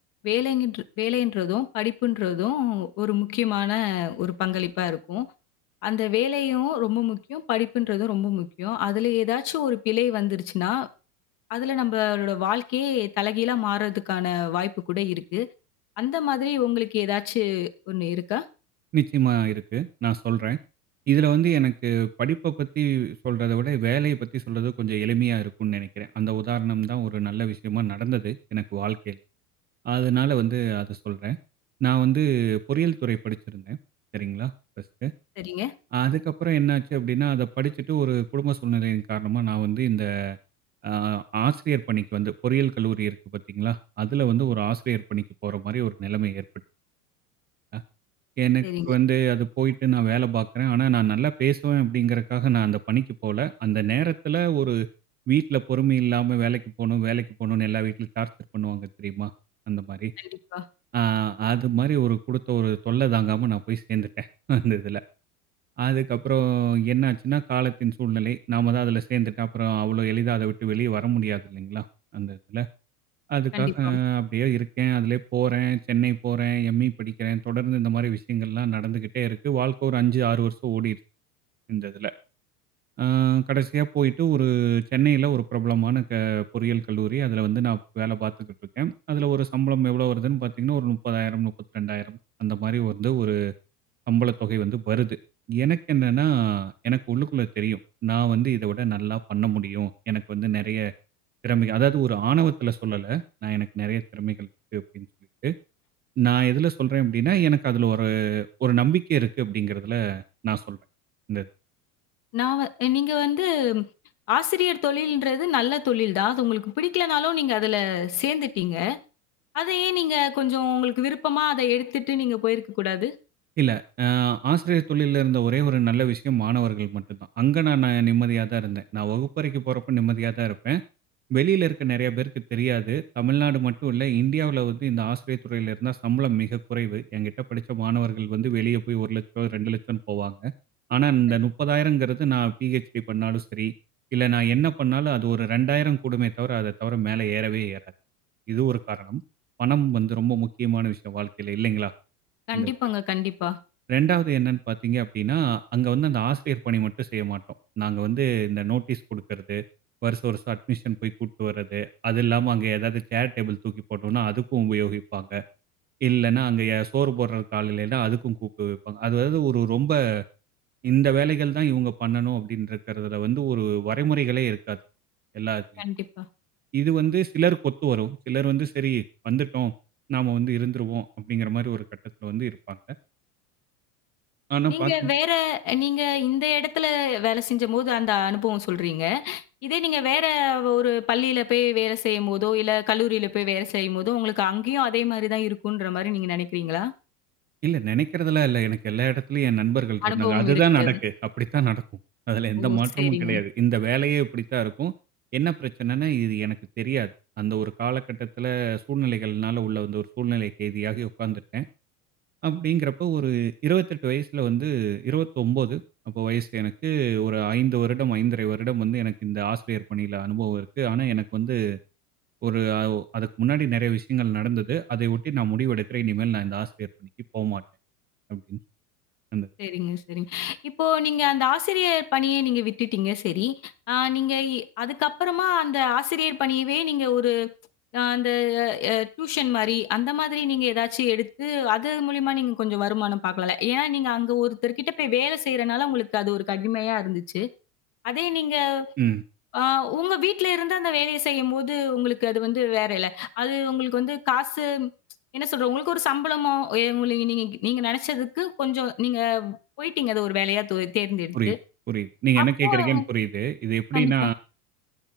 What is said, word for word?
வேலைங்கன்ற வேலைன்றதும், படிப்புன்றதும் ஒரு முக்கியமான ஒரு பங்களிப்பா இருக்கும். அந்த வேலையும் ரொம்ப முக்கியம், படிப்புன்றதும் ரொம்ப முக்கியம். அதுல ஏதாச்சும் ஒரு பிழை வந்துருச்சுன்னா, அதுல நம்பளோட வாழ்க்கையே தலைகீழா மாறுறதுக்கான வாய்ப்பு கூட இருக்கு. அந்த மாதிரி உங்களுக்கு ஏதாச்சு ஒண்ணு இருக்கா? நிச்சயமா இருக்கு. நான் சொல்றேன். இதுல வந்து எனக்கு படிப்ப பத்தி சொல்றத விட, வேலைய பத்தி சொல்றது கொஞ்சம் எளிமையா இருக்கும்னு நெனைக்கிறேன். அந்த உதாரணம் தான் ஒரு நல்ல விஷயமா நடந்தது எனக்கு வாழ்க்கையில. அதனால வந்து அத சொல்றேன். நான் வந்து பொறியியல் துறை படிச்சிருந்தேன். சரிங்களா? ஃபர்ஸ்ட்டு. சரிங்க. அதுக்கப்புறம் என்னாச்சு அப்டின்னா, அத படிச்சுட்டு ஒரு குடும்ப சூழ்நிலையின் காரணமா நான் வந்து இந்த அ ஆசிரியர் பணிக்கு வந்து பொறியியல் கல்லூரி இருக்கு பார்த்தீங்களா? அதுல வந்து ஒரு ஆசிரியர் பணிக்கு போற மாரி ஒரு நிலைமை ஏற்பட்டுச்சுங்க. எனக்கு சரிங்க. வந்து அது போயிட்டு நான் வேலை பார்க்குறேன். ஆனா, நான் நல்லா பேசுவேன் அப்படிங்கிறக்காக நான் அந்த பணிக்கு போல. அந்த நேரத்தில ஒரு வீட்ல பொறுமை இல்லாம வேலைக்கு போணும், வேலைக்கு போணும்னு எல்லா வீட்லயும் டார்ச்சர் பண்ணுவாங்க தெரியுமா? அந்த மாரி. கண்டிப்பா. ஆ அது மாரி ஒரு குடுத்த ஒரு தொல்ல தாங்காம நான் போய் சேர்ந்துட்டேன் அந்த இதுல. அதுக்கப்புறம் என்னாச்சுன்னா, காலத்தின் சூழ்நிலை. நாம தான் அதில சேர்ந்துட்டேன். அப்புறம் அவ்வளோ எளிதா அத விட்டு வெளிய வர முடியாது இல்லைங்களா? அந்த இதுல. அதுக்காக கண்டிப்பா. அப்படியே இருக்கேன். அதிலயே போறேன். சென்னை போறேன். எம்.இ படிக்கிறேன். தொடர்ந்து இந்த மாரி விஷயங்கள்லாம் நடந்துகிட்டே இருக்கு. வாழ்க்கை ஒரு ஐந்து, ஆறு வருஷம் ஓடிருச்சு இந்த இதுல. ஆ கடைசியா போயிட்டு ஒரு சென்னையில ஒரு பிரபலமான க பொறியியல் கல்லூரி. அதில வந்து நான் வேலை பார்த்துக்கிட்டு இருக்கேன். அதில ஒரு சம்பளம் எவ்வளோ வருதுன்னு பார்த்தீங்கன்னா, ஒரு முப்பதாயிரம் முப்பத்தி இரண்டாயிரம் அந்த மாரி வந்து ஒரு சம்பள தொகை வந்து வருது. எனக்கு என்னன்னா, எனக்கு உள்ளுக்குள்ள தெரியும். நான் வந்து இத விட நல்லா பண்ண முடியும். எனக்கு வந்து நெறைய திறமைகள் அதாவது ஒரு ஆணவத்தில சொல்லல. நான் எனக்கு நெறைய திறமைகள் இருக்கு அப்படின்னு சொல்லிட்டு. நான் எதுல சொல்றேன் அப்படின்னா, எனக்கு அதுல ஒரு ஒரு நம்பிக்கை இருக்கு அப்படிங்கிறதுல நான் சொல்றேன். இந்த நான் வ நீங்க வந்து ஆசிரியர் தொழில்ன்றது நல்ல தொழில் தான். அது உங்களுக்கு பிடிக்கலனாலும் நீங்க அதுல சேர்ந்துட்டீங்க. அத ஏன் நீங்க கொஞ்சம் உங்களுக்கு விருப்பமா அத எடுத்துட்டு நீங்க போயிருக்க கூடாது? இல்ல அ ஆசிரியர் தொழில்ல இருந்த ஒரே ஒரு நல்ல விஷயம் மாணவர்கள் மட்டும் தான். அங்க நான் நான் நிம்மதியா தான் இருந்தேன். நான் வகுப்பறைக்கு போறப்ப நிம்மதியா தான் இருப்பேன். வெளியில இருக்க நெறைய பேருக்கு தெரியாது. தமிழ்நாடு மட்டும் இல்ல, இந்தியாவுல வந்து இந்த ஆசிரியர் துறையில இருந்தா சம்பளம் மிக குறைவு. என்கிட்ட படிச்ச மாணவர்கள் வந்து வெளிய போய் ஒரு லட்சம் இரண்டு லட்சம் போவாங்க. ஆனா இந்த முப்பதாயிரம்ங்கிறது நான் பிஹெச்டி பண்ணாலும் சரி, இல்ல நான் என்ன பண்ணாலும் அது ஒரு இரண்டாயிரம் கூடுமே தவிர, அத தவிர மேல ஏறவே ஏறாது. இது ஒரு காரணம். பணம் வந்து ரொம்ப முக்கியமான விஷயம் வாழ்க்கையில இல்லைங்களா? இந்த கண்டிப்பாங்க, கண்டிப்பா. இரண்டாவது என்னன்னு பார்த்தீங்க அப்டின்னா, அங்க வந்து அந்த ஆசிரியர் பணி மட்டும் செய்ய மாட்டோம். நாங்க வந்து இந்த நோட்டீஸ் குடுக்கறது, வருஷம் வருஷம் அட்மிஷன் போய் கூட்டு வர்றது, அது இல்லாம அங்க ஏதாவது சேர் டேபிள் தூக்கி போட்டோம்னா, அதுக்கும் உபயோகிப்பாங்க. இல்லன்னா அங்க எ சோறு போடுறதுக்கு ஆள் இல்லைன்னா, அதுக்கும் கூப்பிட்டு வைப்பாங்க. அதாவது ஒரு ரொம்ப இந்த வேலைகள் தான் இவங்க பண்ணணும் அப்டின்னு இருக்கிறதுல வந்து ஒரு வரைமுறைகளே இருக்காது. எல்லா இதுலயும். கண்டிப்பா. இது வந்து சிலருக்கு ஒத்து வரும். சிலர் வந்து சரி வந்துட்டோம், நாம வந்து இருந்துருவோம் அப்டிங்கிற மாரி ஒரு கட்டத்துல வந்து இருப்பாங்க. ஆனா நீங்க பாத்தீங் வேற நீங்க இந்த இடத்துல வேலை செஞ்சம்போது அந்த அனுபவம் சொல்றீங்க. இதே நீங்க வேற ஒரு பள்ளியில போய் வேலை செய்யும்போதோ, இல்ல கல்லூரியில போய் வேலை செய்யும்போதோ, உங்களுக்கு அங்கேயும் அதே மாரி தான் இருக்குன்ற மாரி நீங்க நினைக்கிறீங்களா? இல்ல நினைக்கிறதெல்லாம் இல்ல. எனக்கு எல்லா இடத்துலயும் என் நண்பர்கள் இருந்தாங்க. அனுபவம் அதுதான் இருக்கிறது. நடக்கு. அப்படித்தான் நடக்கும். அதுல ஓ! எந்த மாற்றமும் சரிங்க. கிடையாது. இந்த வேலையே இப்படித்தான் இருக்கும். என்ன பிரச்சனைன்னா, இது எனக்கு தெரியாது. அந்த ஒரு காலகட்டத்தில சூழ்நிலைகள்னால உள்ள வந்து ஒரு சூழ்நிலை கைதியாகி உட்கார்ந்துட்டேன். அப்படிங்கிறப்போ ஒரு இருபத்தி எட்டு வயசுல வந்து இருபத்தி ஒன்பது அப்போ வயசு எனக்கு. ஒரு ஐந்து வருடம், ஐந்து அரை வருடம் வந்து எனக்கு இந்த ஆசிரியர் பணியில அனுபவம் இருக்கு. ஆனா எனக்கு வந்து ஒரு அ அதுக்கு முன்னாடி நெறைய விஷயங்கள் நடந்தது. அதை ஒட்டி நான் முடிவெடுக்கிறேன். இனிமேல் நான் இந்த ஆசிரியர் பணிக்கு போமாட்டேன். அப்படின்னு. அந்த சரிங்க, சரிங்க. இப்போ நீங்க அந்த ஆசிரியர் பணிய நீங்க விட்டுட்டீங்க சரி. ஆ நீங்க இ அதுக்கப்புறமா அந்த ஆசிரியர் பணியவே நீங்க ஒரு அ அந்த அ டியூஷன் மாரி, அந்த மாதிரி நீங்க ஏதாச்சும் எடுத்து, அது மூலியமா நீங்க கொஞ்சம் வருமானம் பார்க்கலாம்ல. ஏன்னா நீங்க அங்க ஒருத்தர்கிட்ட போய் வேலை செய்றனால உங்களுக்கு அது ஒரு கடிமையா இருந்துச்சு. அதே நீங்க ம். ஆ உங்க வீட்ல இருந்து அந்த வேலைய செய்யும்போது, உங்களுக்கு அது வந்து வேற இல்ல. அது உங்களுக்கு வந்து காசு என்ன சொல்றது? உங்களுக்கு ஒரு சம்பளமோ, எ உங்களுக்கு நீங்க நீங்க நெனச்சதுக்கு கொஞ்சம் நீங்க போயிட்டீங்க. அது ஒரு வேலையா தொ தேர்ந்தெடுத்து. புரியுது, புரியுது. நீங்க என்ன அப்போ கேட்கிறீங்கன்னு புரியுது. இது எப்படின்னா, கண்டிப்பா.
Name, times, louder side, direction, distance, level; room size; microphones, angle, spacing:
voice 1, 0.2-5.3 5.8-10.9 11.5-15.5 16.0-18.4 35.4-35.7 48.6-48.9 60.2-60.7 73.5-74.0 112.3-113.9 114.3-119.0 119.5-123.2 152.5-153.6 175.8-176.3 184.7-196.9 200.0-201.0 202.6-203.4 229.6-237.5 237.9-247.5 248.0-248.9 249.5-254.9 255.3-261.6 262.4-263.0 263.9-264.3, left 12 dB, 45° left, 1.3 m, -25 dB
voice 2, 18.9-20.6 21.1-29.2 29.8-31.4 31.8-33.8 34.1-34.5 35.0-35.1 35.9-40.4 40.8-46.4 47.7-47.8 48.4-54.9 55.3-59.3 59.7-60.1 60.9-65.0 65.8-71.8 72.1-72.7 73.3-81.0 81.7-82.1 83.0-88.3 88.8-93.5 94.1-95.2 95.5-100.9 101.4-105.1 105.4-105.6 106.2-110.8 111.3-111.5 123.6-130.8 131.3-140.5 140.9-143.7 144.1-147.8 148.5-149.2 149.6-151.9 152.5-152.7 153.9-157.4 157.8-159.6 160.0-165.4 166.0-170.2 170.8-174.8 175.3-175.6 176.7-179.7 180.1-181.8 182.2-182.8 184.5-185.1 197.6-201.8 202.3-204.9 205.3-207.1 207.4-211.7 212.4-215.8 216.2-221.8 222.4-226.9 227.3-227.6 228.3-228.6 229.3-229.5 249.0-249.2 261.3-261.6 261.9-264.3, right 11 dB, 20° right, 0.5 m, -25 dB
17.0 x 9.0 x 2.3 m
hypercardioid pair, 85°, 45 cm